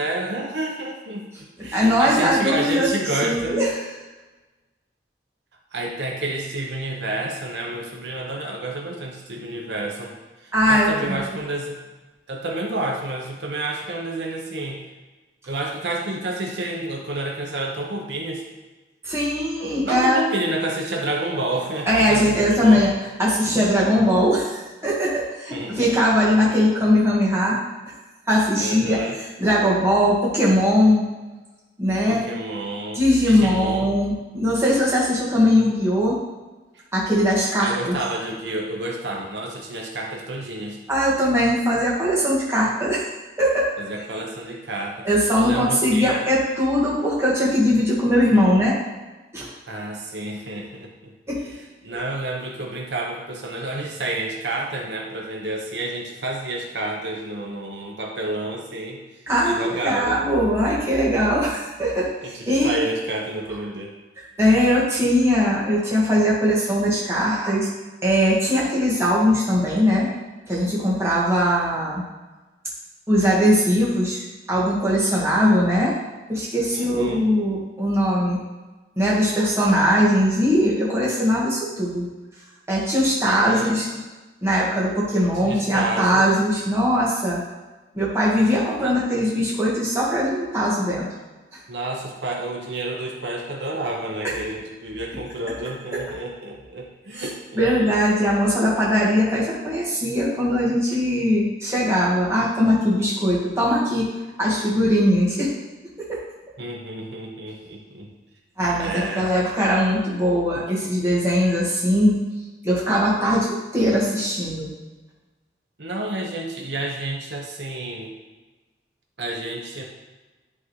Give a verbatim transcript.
É nós a gente, a gente gosta. Aí tem aquele Steven Universo, né? O meu sobrinho adora, gosta bastante de Steven Universo. Ah, mas eu também acho que um desenho. Eu também gosto, mas eu também acho que é um desenho assim. Eu acho que acho que eu assistia quando eu era criança era tão bobinho. Sim, não é. Bobinho, né? Que eu assistia Dragon Ball. É, eu também assistia Dragon Ball. Ficava ali naquele Kamehameha, assistia Dragon Ball, Pokémon, né? Pokémon, Digimon. Digimon. Não sei se você assistiu também Yu-Gi-Oh! Aquele das cartas. Eu gostava de Yu-Gi-Oh! Eu gostava. Nossa, eu tinha as cartas todinhas. Ah, eu também fazia coleção de cartas. Fazia coleção de cartas. Eu só não conseguia é tudo porque eu tinha que dividir com meu irmão, né? Ah, sim. Não, eu lembro que eu brincava com o pessoal, a gente saía de cartas, né, pra vender assim, a gente fazia as cartas no, no papelão, assim, ah, e jogava. Ai, que legal. A gente e... saía de cartas pra vender. É, eu tinha, eu tinha fazia a coleção das cartas, é, tinha aqueles álbuns também, né, que a gente comprava os adesivos, álbum colecionável, né, eu esqueci uhum. o, o nome. Né, dos personagens, e eu colecionava isso tudo. É, tinha os Tazos, na época do Pokémon, tinha Tazos. Nossa, meu pai vivia comprando aqueles biscoitos só pra vir um Tazo dentro. Nossa, os pais, o dinheiro dos pais que adorava, né, que a gente vivia comprando. Verdade, a moça da padaria até já conhecia quando a gente chegava. Ah, toma aqui o biscoito, toma aqui as figurinhas. Ah, mas aquela época era muito boa, esses desenhos assim, eu ficava a tarde inteira assistindo. Não, e a gente, e a gente assim, a gente,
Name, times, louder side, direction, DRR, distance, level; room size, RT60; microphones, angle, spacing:
voice 1, 0.0-3.6 5.7-10.1 10.4-11.8 12.3-14.8 15.5-18.5 19.8-22.9 25.5-25.9 28.6-29.2 32.1-33.9 37.6-40.8 43.8-46.2 49.7-51.1 51.4-60.2 62.2-63.9 76.7-77.2 83.2-83.8 85.3-86.3 88.8-89.0 91.7-97.9 106.6-108.1 108.8-109.3 115.8-118.1 119.2-119.8, right 2 dB, 80° right, 1 dB, 0.9 m, -29 dB
voice 2, 1.6-2.9 3.2-3.7 10.5-11.2 19.0-20.2 21.9-22.9 23.2-27.6 28.3-29.0 29.4-31.1 31.8-32.2 33.0-36.2 36.9-38.0 40.9-43.0 43.4-43.7 45.0-48.7 49.3-49.5 51.3-51.4 59.3-62.8 64.4-67.7 68.0-70.1 70.5-72.0 73.1-75.9 76.3-78.4 79.0-82.0 82.7-83.9 84.4-87.4 87.9-91.1 96.1-96.2 97.2-97.3 97.6-104.1 104.4-105.5 106.1-106.2 108.6-112.2 112.6-114.7, equal, 15° right, -7 dB, 1.7 m, -20 dB
11.0 x 3.7 x 3.2 m, 1.2 s
head